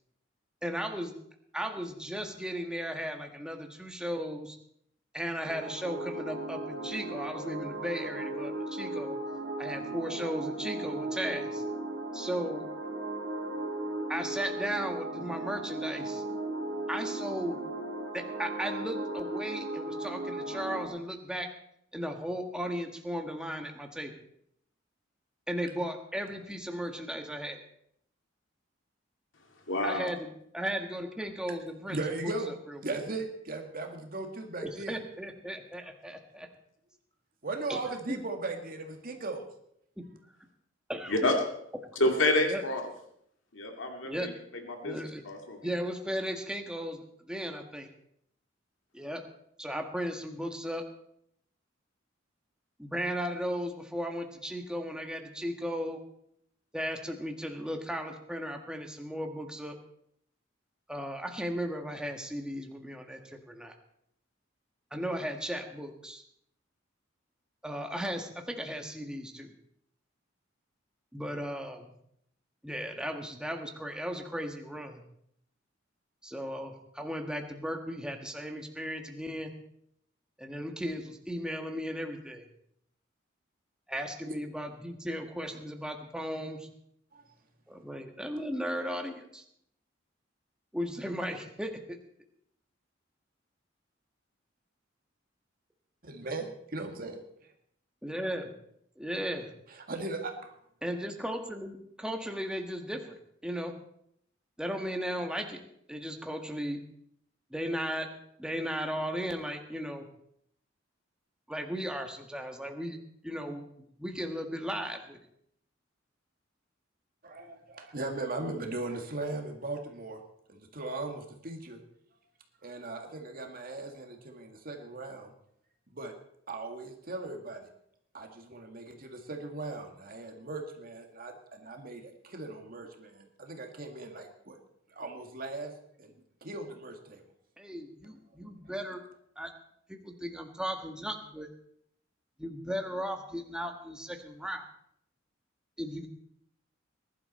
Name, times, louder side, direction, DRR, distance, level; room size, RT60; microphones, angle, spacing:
voice 1, 0.6-1.1 1.5-4.6 5.1-9.2 9.6-11.6 12.1-12.6 14.1-16.2 16.9-17.6 18.1-21.5 21.9-24.1 25.5-27.6 29.8-30.3 30.5-32.0 32.7-32.8 34.6-36.5 37.7-38.2 40.0-40.1 40.9-41.3 42.4-42.6 44.0-44.3 44.8-45.2 45.6-47.9 48.9-49.2 49.6-50.8 52.8-56.0 56.7-59.8 60.9-63.7 64.9-66.2 67.6-69.5 71.1-71.9 72.6-75.0 76.2-79.5 80.4-82.5 83.9-86.7 87.7-89.4 90.7-92.0 98.0-98.5 99.0-99.5 100.8-103.7 104.6-105.6 105.9-106.8 107.5-108.1 108.4-110.1 111.5-115.2 137.6-139.0 139.4-139.5 139.9-141.5 142.4-144.7 145.8-146.1, equal, 5° right, 3 dB, 1.6 m, -36 dB
sound 1, 5.5-20.9, right 2 dB, 65° right, 2.6 m, -36 dB
voice 2, 29.7-30.1 41.1-41.4 42.0-42.8 43.5-44.3 44.7-44.9 45.2-45.7, left 2 dB, 80° left, 3 dB, 2.4 m, -28 dB
voice 3, 31.9-32.6 32.8-35.0 37.4-39.5 87.1-87.2 96.0-97.5 99.7-100.6 117.2-120.2 120.5-121.8 122.6-125.3 125.9-126.1 126.5-127.7 128.1-134.6 134.9-135.7 136.0-136.1 136.4-137.2, right 2 dB, 50° right, 3 dB, 1.9 m, -38 dB
20.5 x 11.5 x 4.3 m, 0.71 s
head